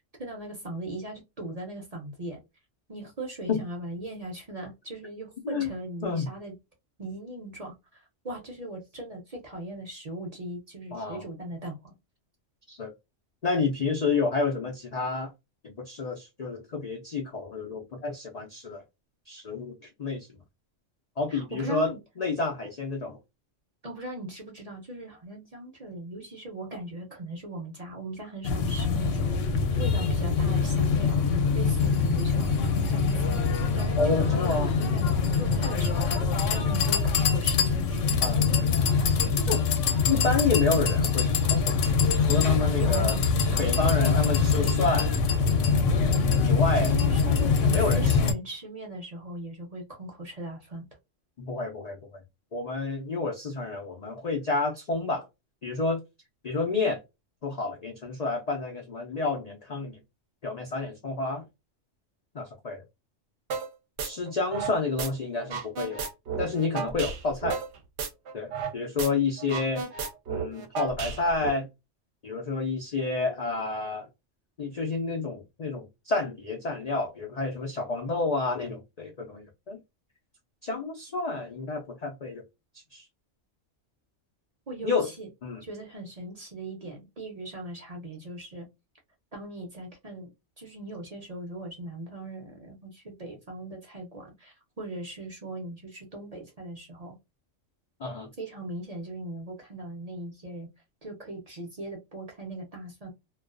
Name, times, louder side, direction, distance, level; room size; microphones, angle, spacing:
voice 1, 0.2-2.4 2.9-6.6 7.0-12.0 21.3-22.0 23.8-33.5 33.7-38.1 42.8-44.2 44.6-45.1 45.4-45.8 46.8-50.9 84.7-85.3 85.6-88.7 89.3-97.2 98.4-100.7 101.0-103.1, right 1 dB, 40° right, 0.6 m, -39 dB
voice 2, 10.9-11.2 12.7-12.9 13.4-15.3 15.6-18.8 19.3-20.3 21.2-21.9 22.2-23.2 34.0-34.7 38.2-38.4 39.5-39.7 40.1-41.9 42.3-43.2 43.6-45.1 46.4-46.9 47.7-48.2 51.4-52.2 52.5-55.3 55.6-56.0 56.4-57.0 57.4-60.0 60.4-61.4 62.3-62.8 64.0-66.0 66.4-67.6 68.3-69.8 70.3-71.7 72.2-74.1 74.6-79.8 80.6-82.4 82.9-83.0 84.8-85.1 85.4-85.6 98.0-98.3, left 3 dB, 60° left, 0.4 m, -29 dB
sound 1, 28.4-48.3, left 5 dB, 75° left, 0.9 m, -24 dB
sound 2, 63.5-63.7 64.0-65.1 65.4-68.7 69.0-69.1 69.4-71.5, right 6 dB, 65° right, 0.9 m, -33 dB
2.3 x 2.3 x 2.4 m
omnidirectional pair, 1.3 m